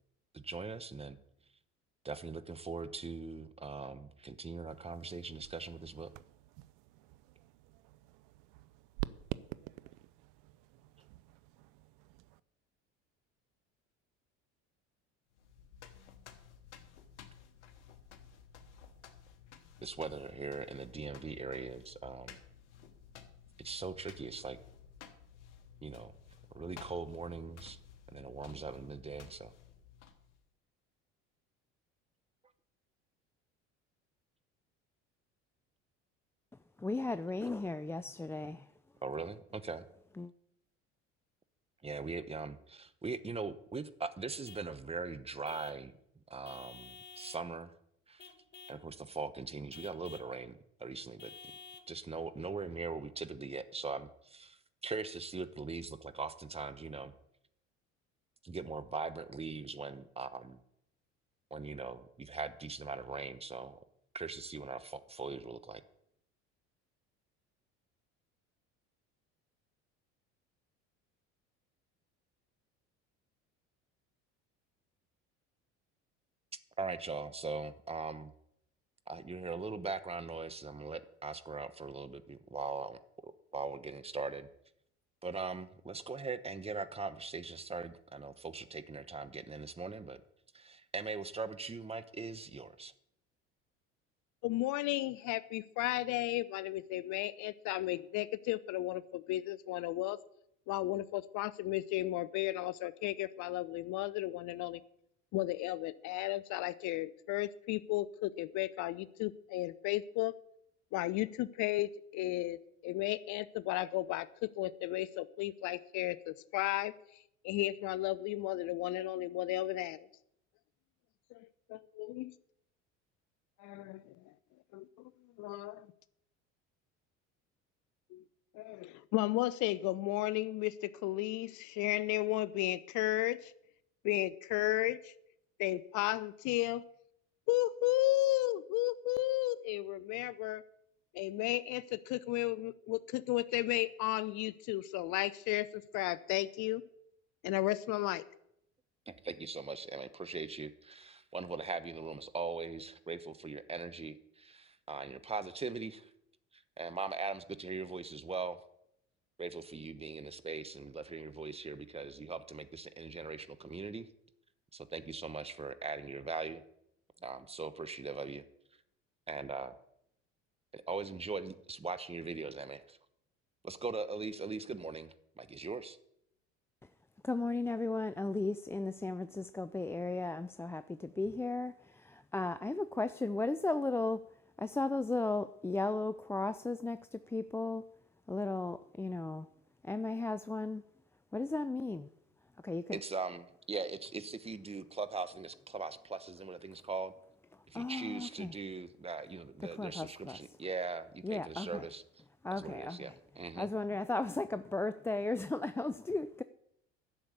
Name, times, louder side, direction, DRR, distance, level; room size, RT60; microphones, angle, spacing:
voice 1, 0.3-1.2 2.0-6.1 19.8-22.4 23.6-24.6 25.8-26.1 26.5-27.8 28.1-29.5 39.0-39.9 41.8-45.9 46.3-47.7 48.1-48.3 48.7-51.3 51.9-57.1 58.4-60.6 61.5-63.8 64.1-65.8 76.8-78.3 79.1-84.5 85.2-90.2 90.5-92.9 149.1-156.1 156.5-158.6 159.4-164.1 164.7-166.6 167.2-168.4 169.3-169.8 170.7-173.0 173.6-176.0 192.9-197.1 197.7-202.0 202.5-203.7, right 4 dB, 15° right, 13 dB, 1.0 m, -41 dB
sound 1, 4.7-12.4, right 17 dB, 70° right, 0.6 m, -48 dB
sound 2, 15.3-30.5, left 8 dB, 90° left, 1.3 m, -56 dB
voice 2, 36.8-38.7 40.2-40.3 176.8-176.9 177.2-184.2 184.6-187.9 188.3-189.5 189.8-190.8 191.3-192.1 192.6-193.0 197.7-198.5 199.7-200.4 201.2-201.9 202.4-203.2 203.6-206.4, left 2 dB, 5° left, 12 dB, 0.4 m, -35 dB
Vehicle horn car horn honking / Truck, 44.4-44.7 45.4-45.9 46.4-47.5 48.2-48.9 49.7-50.3 51.2-51.9, left 5 dB, 30° left, 1.8 m, -52 dB
voice 3, 94.4-100.2 100.7-104.8 105.3-110.3 110.9-116.9 117.4-120.1 121.3-122.3 123.6-124.1 124.7-124.9 125.4-125.9 128.1-128.2 128.5-133.5 134.0-135.1 135.6-136.8 137.5-140.6 141.1-146.8 147.4-148.2, left 17 dB, 60° left, 18 dB, 0.7 m, -34 dB
11.5 x 6.9 x 8.3 m, 0.75 s
hypercardioid pair, 75°, 34 cm